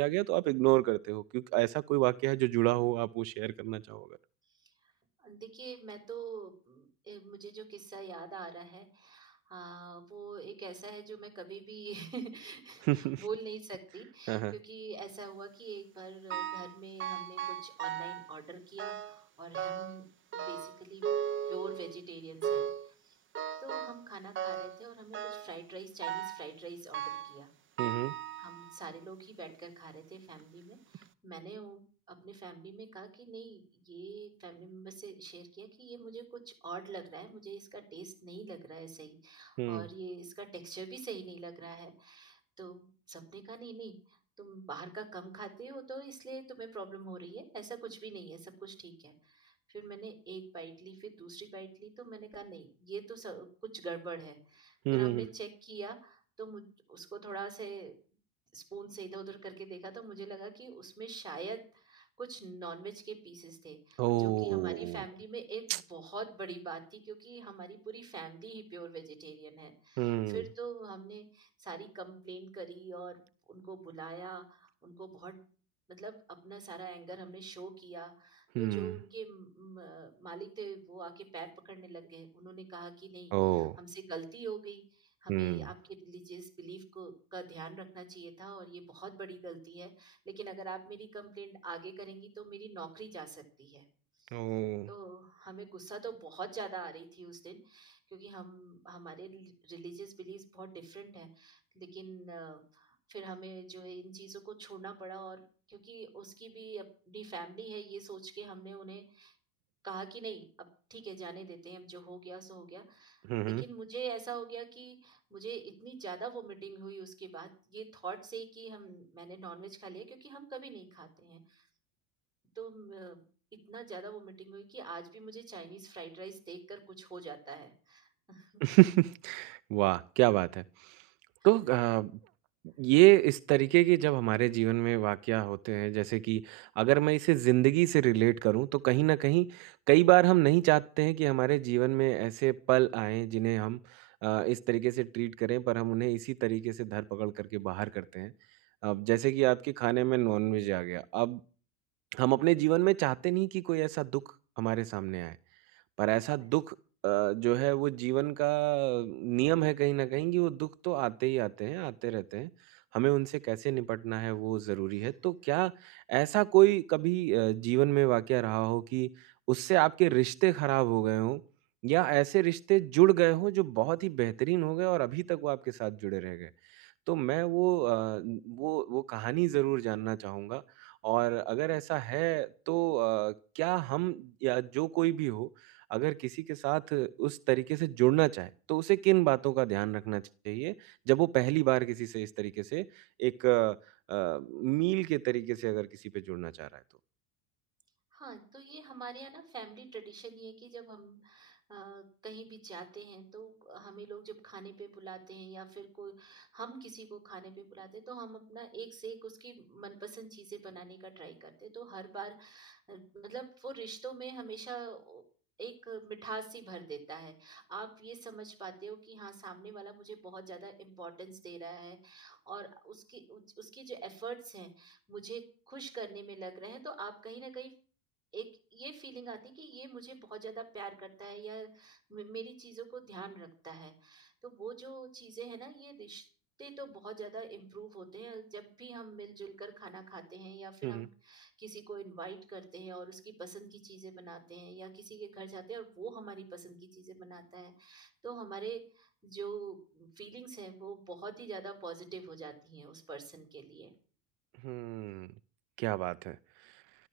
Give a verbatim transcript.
आ गया तो आप इग्नोर करते हो क्योंकि ऐसा कोई वाक़या है जो जुड़ा हो आप वो शेयर करना चाहो अगर? देखिए, मैं तो उम, ए, मुझे जो किस्सा याद आ रहा है, हाँ, वो एक ऐसा है जो मैं कभी भी बोल नहीं सकती, हाँ, हाँ। क्योंकि ऐसा हुआ कि एक बार घर में हमने कुछ ऑनलाइन ऑर्डर किया, और हम बेसिकली प्योर वेजिटेरियंस हैं। तो हम खाना खा रहे थे और हमने कुछ fried rice, Chinese fried rice order किया। हुँ, हुँ। हम सारे लोग ही बैठकर खा रहे थे फैमिली में। मैंने वो अपनी फैमिली में कहा कि नहीं, ये फैमिली मेंबर से शेयर किया कि ये मुझे कुछ ऑड लग रहा है, मुझे इसका टेस्ट नहीं लग रहा है सही, हुँ, और ये इसका टेक्सचर भी सही नहीं लग रहा है। तो सबने कहा नहीं, नहीं, तुम बाहर का कम खाते हो तो इसलिए तुम्हें प्रॉब्लम हो रही है, ऐसा कुछ भी नहीं है, सब कुछ ठीक है। फिर मैंने एक बाइट ली, फिर दूसरी बाइट ली, तो मैंने कहा नहीं, ये तो स कुछ गड़बड़ है। हुँ, फिर हुँ, हमने हुँ। चेक किया, तो मुझ उसको थोड़ा से स्पून से इधर-उधर करके देखा, तो मुझे लगा कि उसमें शायद कुछ नॉनवेज के पीसेस थे, जो कि हमारी ओह! फैमिली में एक बहुत बड़ी बात थी, क्योंकि हमारी पूरी फैमिली ही प्योर वेजिटेरियन है। फिर हुँ, तो हमने सारी कंप्लेन करी और उनको बुलाया, उनको बहुत, मतलब अपना सारा एंगर हमने शो किया। तो जो हुँ। उनके म मालिक थे वो आके पैर पकड़ने लग गए। उन्होंने कहा कि नहीं, ओह! हमसे गलती हो गई, हमें हुँ, आपके रिलीजियस बिलीफ को का ध्यान रखना चाहिए था, और ये बहुत बड़ी गलती है। लेकिन अगर आप मेरी कंप्लेंट आगे करेंगी तो मेरी नौकरी जा सकती है। ओह! तो हमें गुस्सा तो बहुत ज़्यादा आ रही थी उस दिन, क्योंकि हम हमारे रिलीजियस बिलीव्स बहुत डिफरेंट हैं। लेकिन अ, फिर हमें जो है इन चीज़ों को छोड़ना पड़ा, और क्योंकि उसकी भी अपनी फैमिली है, ये सोच के हमने उन्हें कहा कि नहीं, अब ठीक है, जाने देते हैं, अब जो हो गया सो हो गया। हुँ, हुँ। लेकिन मुझे ऐसा हो गया कि मुझे इतनी ज़्यादा वोमिटिंग हुई उसके बाद, ये थॉट से कि हम मैंने नॉनवेज खा लिया, क्योंकि हम कभी नहीं खाते हैं। तो म इतना ज़्यादा वोमिटिंग हुई कि आज भी मुझे चाइनीज़ फ्राइड राइस देखकर कुछ हो जाता है। वाह! क्या बात है। तो अ, ये इस तरीके के जब हमारे जीवन में वाक़या होते हैं, जैसे कि अगर मैं इसे ज़िंदगी से रिलेट करूँ, तो कहीं न कहीं कई बार हम नहीं चाहते हैं कि हमारे जीवन में ऐसे पल आएँ, जिन्हें हम अ, इस तरीके से ट्रीट करें, पर हम उन्हें इसी तरीके से धर पकड़ करके बाहर करते हैं। अब जैसे कि आपके खाने में नॉन-वेज आ गया, अब हम अपने जीवन में चाहते नहीं कि कोई ऐसा दुःख हमारे सामने आए। पर ऐसा दुःख अ, जो है वो जीवन का नियम है कहीं न कहीं कि वो दुःख तो आते ही आते हैं, आते रहते हैं। हमें उनसे कैसे निपटना है वो ज़रूरी है। तो क्या ऐसा कोई कभी अ, जीवन में वाक़या रहा हो कि उससे आपके रिश्ते ख़राब हो गए हों या ऐसे रिश्ते जुड़ गए हों जो बहुत ही बेहतरीन हो गए और अभी तक वो आपके साथ जुड़े रह गए? तो मैं वो अ, वो वो कहानी ज़रूर जानना चाहूँगा और अगर ऐसा है तो अ, क्या हम या जो कोई भी हो अगर किसी के साथ उस तरीके से जुड़ना चाहे, तो उसे किन बातों का ध्यान रखना चाहिए, जब वो पहली बार किसी से इस तरीके से एक अ, मील के तरीके से अगर किसी पे जुड़ना चाह रहा है तो? हाँ, तो ये हमारे यहाँ ना फैमिली ट्रेडिशन ये है कि जब हम अ, कहीं भी जाते हैं, तो हमें लोग जब खाने पे बुलाते हैं, या फिर कोई हम किसी को खाने पे बुलाते हैं, तो हम अपना एक से एक उसकी मनपसंद चीज़ें बनाने का ट्राई करते हैं। तो हर बार अ, मतलब वो रिश्तों में हमेशा ओ एक मिठास सी भर देता है। आप ये समझ पाते हो कि हाँ, सामने वाला मुझे बहुत ज़्यादा इम्पोर्टेंस दे रहा है, और उसकी उस उसकी जो एफर्ट्स हैं, मुझे खुश करने में लग रहे हैं। तो आप कहीं न कहीं एक ये फीलिंग आती है कि ये मुझे बहुत ज़्यादा प्यार करता है, या मे मेरी चीज़ों को ध्यान रखता है। तो वो जो चीज़ें हैं ना, ये रिश्ते तो बहुत ज़्यादा इम्प्रूव होते हैं जब भी हम मिल-जुल कर खाना खाते हैं, या फिर हुँ, हम हुँ। किसी को इनवाइट करते हैं और उसकी पसंद की चीज़ें बनाते हैं, या किसी के घर जाते हैं और वो हमारी पसंद की चीज़ें बनाता है। तो हमारे जो फीलिंग्स हैं वो बहुत ही ज़्यादा पॉज़िटिव हो जाती हैं उस पर्सन के लिए। हुँ, क्या बात है!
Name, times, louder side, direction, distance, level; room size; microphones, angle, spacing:
voice 1, 0.0-4.1 12.8-13.2 14.3-14.5 27.8-28.1 39.6-39.8 54.9-55.3 64.0-65.0 65.7-65.8 70.0-70.4 78.5-78.9 83.3-83.8 85.3-85.7 94.3-94.9 113.3-113.6 128.6-131.1 131.4-132.1 132.8-148.3 148.8-151.4 152.1-154.2 154.6-155.4 156.0-156.7 157.0-171.4 171.8-193.8 194.1-196.7 240.8-241.1 254.6-255.3 255.8-256.4 256.6-256.8, right 22 dB, 65° right, 0.7 m, -28 dB
voice 2, 5.2-20.0 20.3-21.1 21.5-23.2 23.6-27.5 28.4-53.5 53.7-57.9 58.5-73.2 73.5-75.4 75.9-93.8 94.2-94.4 94.9-105.4 105.7-109.3 109.8-121.7 122.6-123.2 123.7-128.6 156.4-156.5 164.9-165.1 198.1-215.2 215.6-227.7 228.3-236.3 236.6-253.9, right 5 dB, 10° right, 5.7 m, -45 dB
sound 1, 16.3-16.7 17.0-18.3 18.8-19.2 19.5-20.0 20.3-22.0 22.4-22.9 23.3-24.0 24.4-24.8 25.1-25.6 26.0-26.5 26.9-27.4 27.8-28.8 29.5-29.6 30.4-30.5 30.9-31.0, right 10 dB, 30° right, 1.0 m, -37 dB
14.0 x 13.0 x 6.3 m
supercardioid pair, 120°, 40 cm